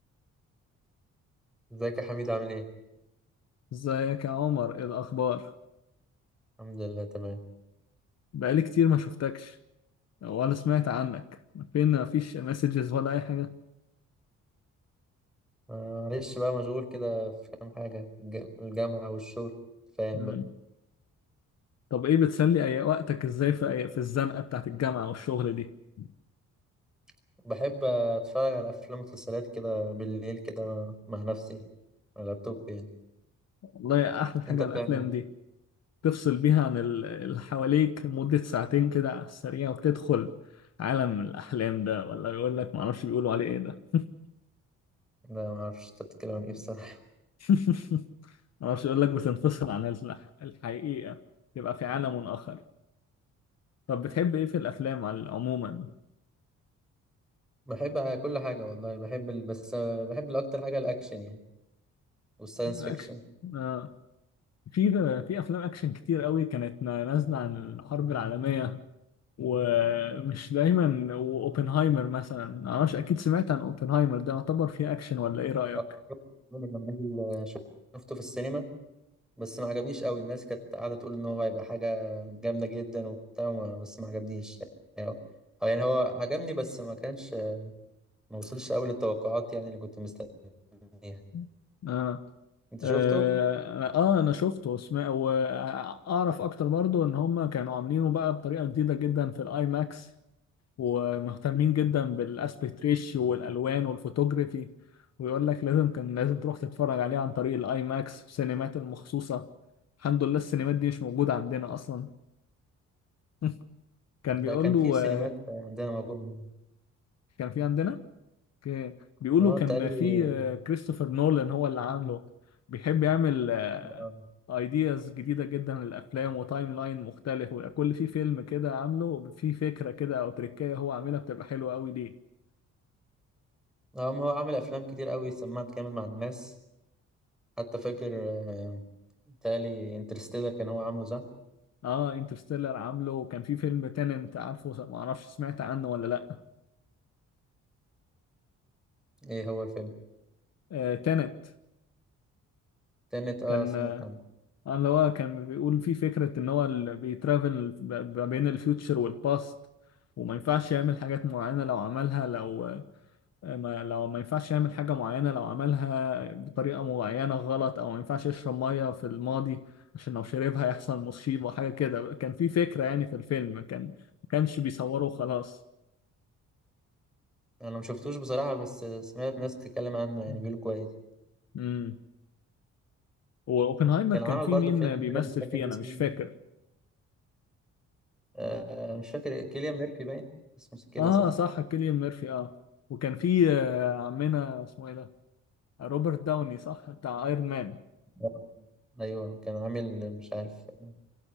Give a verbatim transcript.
ازيك يا حميد عامل ايه؟ ازيك يا عمر؟ ايه الاخبار؟ الحمد لله تمام. بقالي كتير ما شفتكش ولا سمعت عنك. فين؟ مفيش مسجز ولا اي حاجه؟ آه، معلش بقى مشغول كده في كام حاجة الج- الجامعة والشغل فاهم بقى. مم. طب ايه بتسلي اي وقتك ازاي في أي... في الزنقه بتاعت الجامعه والشغل دي؟ بحب اتفرج على افلام ومسلسلات كده بالليل كده مع نفسي على اللابتوب يعني. والله احلى انت حاجه بتعمل الافلام ايه؟ دي. تفصل بيها عن ال- اللي حواليك مده ساعتين كده على السريع وتدخل عالم الاحلام ده، ولا بيقول لك معرفش بيقولوا عليه ايه ده. لا معرفش انت بتتكلم عن ايه بصراحة. معرفش، يقول لك بتنفصل عن الح- الحقيقه، يبقى في عالم اخر. طب بتحب ايه في الافلام على- عموما؟ بحب كل حاجة والله بحب ال... بس آه، بحب الأكتر حاجة الأكشن يعني والساينس اكشن. فيكشن. آه. في ده في افلام اكشن كتير قوي كانت نازله عن الحرب العالميه، ومش دايما. واوبنهايمر مثلا، معرفش، اكيد سمعت عن اوبنهايمر ده، يعتبر فيه اكشن ولا ايه رايك؟ آه، لما شفته في السينما بس ما عجبنيش قوي. الناس كانت قاعدة تقول إن هو هيبقى حاجة جامدة جدا وبتاع ما- بس ما عجبنيش يعني. هو أو يعني هو عجبني بس ما كانش ما وصلش قوي للتوقعات يعني اللي كنت مستنيها. اه. أنت شفته؟ اه، آه انا شفته وسمع، واعرف اكتر برضو ان هم كانوا عاملينه بقى بطريقه جديده جدا في الاي ماكس، ومهتمين جدا بالاسبكت ريشيو والالوان والفوتوغرافي. ويقول لك لازم كان لازم تروح تتفرج عليه عن طريق الاي ماكس السينمات المخصوصه. الحمد لله السينمات دي مش موجوده عندنا اصلا. كان ده بيقول كان في له سينمات آه، عندنا موجود. كان في عندنا. اوكي. بيقولوا اه كان في تقريبا. آه، كريستوفر نولان هو اللي عامله. بيحب يعمل آه، ايدياز جديده جدا للافلام وتايم لاين مختلف، وكل في فيلم كده عامله في فكره كده او تريكايه هو عاملها بتبقى حلوه قوي دي. اه ما هو عامل أفلام كتير قوي سمعت كامل مع الناس. حتى فاكر آه، تالي انترستيلر كان هو عامله صح؟ اه، انترستيلر عامله، وكان في فيلم تاننت، عارفه؟ ما اعرفش سمعت عنه ولا لا. ايه هو الفيلم؟ آه تاننت. تانت اه كان سمعت عنه. آه اللي هو كان بيقول فيه فكرة ان هو اللي بيترافل ب- ما بين الفيوتشر والباست، وما ينفعش يعمل حاجات معينة لو عملها، لو آه، ما لو ما ينفعش يعمل حاجة معينة لو عملها بطريقة معينة غلط، او ما ينفعش يشرب مية في الماضي عشان لو شربها يحصل مصيبة حاجة كده. كان في فكرة يعني في الفيلم، كان ما كانش بيصوره خلاص. انا ما شفتوش بصراحة بس سمعت ناس تتكلم عنه يعني بيقولوا كويس. امم واوبنهايمر كان كان عمل في برضه مين فيلم كده مش بيمثل فيه؟ فاكر انا مش اسمه. فاكر. آه مش فاكر كيليان ميرفي باين اسمه كده اه صح؟ صح، كيليان ميرفي. اه وكان في آه، عمنا اسمه ايه ده، روبرت داوني، صح، بتاع ايرون مان. آه، ايوه كان عامل مش عارف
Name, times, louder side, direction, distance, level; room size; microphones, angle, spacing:
voice 1, 1.7-2.6 6.6-7.4 15.7-17.3 17.6-19.5 20.0-20.4 27.4-31.6 32.2-32.9 34.5-35.1 45.3-45.9 46.2-47.0 57.7-61.4 62.4-63.2 75.7-75.8 76.5-77.6 77.9-78.6 79.4-84.6 85.0-85.1 85.6-87.7 88.3-90.1 90.4-90.5 90.8-91.2 92.7-93.3 114.4-116.4 119.4-120.3 124.0-124.1 133.9-136.5 137.6-138.8 139.4-141.2 149.2-149.9 153.1-154.2 177.6-180.9 184.1-186.1 188.3-190.3 190.6-191.3 198.2-198.6 199.0-200.5 200.8-200.9, right 1 dB, ahead, 5.1 m, -34 dB
voice 2, 3.7-5.5 8.3-9.6 10.2-11.2 11.5-13.5 20.1-20.5 21.9-25.7 26.0-26.1 33.6-35.3 36.0-40.3 40.8-44.1 47.4-48.1 48.6-51.2 51.5-52.6 53.9-55.9 62.8-63.0 63.4-63.9 64.7-68.8 69.4-75.8 91.3-91.5 91.8-92.2 92.8-100.1 100.8-104.7 105.2-109.5 110.0-112.1 113.4-113.6 114.2-115.3 117.4-118.0 118.6-118.9 119.2-122.2 122.7-124.1 124.5-132.1 141.8-146.4 150.7-151.3 153.5-154.0 154.7-159.5 160.2-162.8 163.4-169.6 169.9-173.9 174.3-175.6 180.3-180.4 181.5-182.0 183.5-186.3 191.0-192.5 192.9-195.1 195.8-197.8, left 9 dB, 60° left, 1.1 m, -29 dB
24.0 x 17.0 x 8.4 m
cardioid pair, 90°, 30 cm